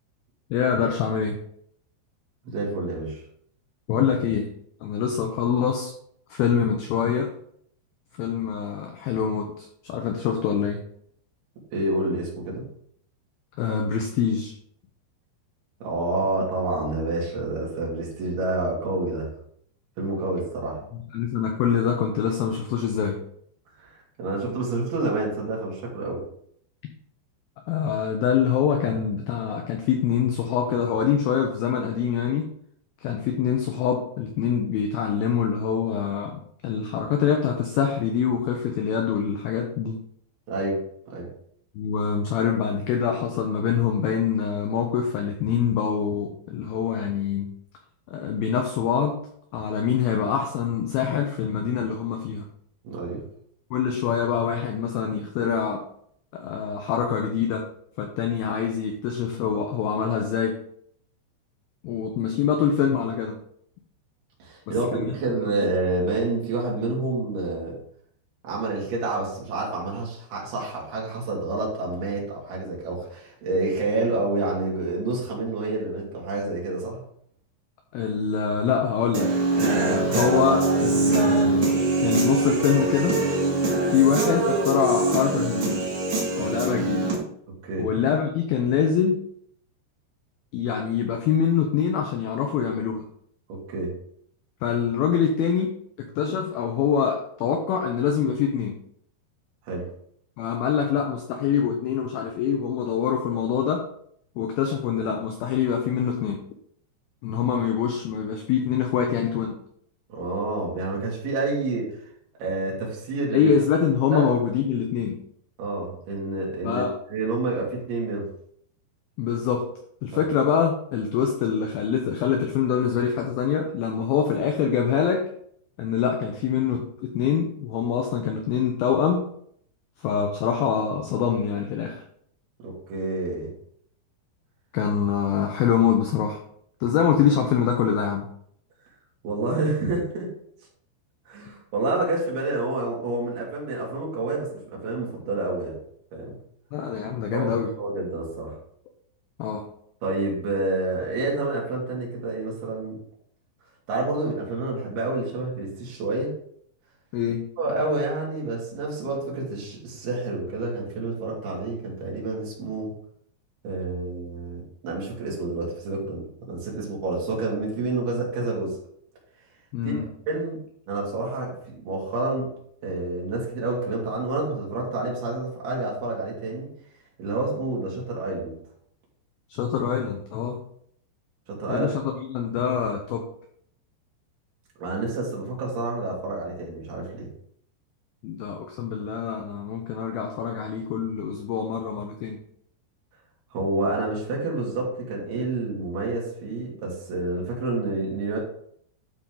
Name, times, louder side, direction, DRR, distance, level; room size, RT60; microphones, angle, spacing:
voice 1, 0.5-1.4 3.9-4.5 4.8-5.9 6.3-7.3 8.2-10.8 13.6-14.5 20.9-23.2 27.7-32.5 33.0-40.0 41.8-47.5 48.1-49.2 49.5-52.5 53.7-55.8 56.3-57.7 58.0-60.6 61.8-63.4 64.9-65.1 65.4-65.6 77.9-83.2 83.9-85.9 86.4-87.1 87.8-89.2 90.5-93.1 94.6-98.8 100.4-103.9 104.4-106.4 107.2-109.6 113.3-115.2 116.6-117.0 119.2-119.7 120.0-125.3 125.8-129.3 130.0-132.0 134.7-136.4 136.8-138.3 146.7-147.7 149.4-149.7 157.1-157.5 169.7-170.1 179.5-180.6 181.7-183.3 188.2-192.4, left 7 dB, 80° left, 3 dB, 2.1 m, -25 dB
voice 2, 2.4-3.2 11.7-12.6 15.8-19.3 20.0-20.8 23.8-26.3 40.5-40.8 41.1-41.3 52.8-53.2 64.4-67.8 68.4-77.0 87.5-87.9 93.5-94.0 99.7-99.9 110.1-112.0 112.4-113.5 114.1-114.3 115.6-116.8 117.1-118.3 120.1-120.2 132.6-133.5 139.2-140.3 141.3-145.8 146.1-146.4 147.3-148.5 150.0-153.0 153.9-156.3 157.6-162.9 163.6-168.8 169.8-169.9 170.3-170.6 170.9-172.5 172.8-176.7 177.2-178.6 181.5-182.0 184.8-187.3 193.5-198.4, right 2 dB, 60° right, -3 dB, 4.1 m, -28 dB
Human voice / Guitar, 79.1-87.1, right 3 dB, 45° right, 1.7 m, -23 dB
12.0 x 4.3 x 3.8 m, 0.67 s
omnidirectional pair, 5.2 m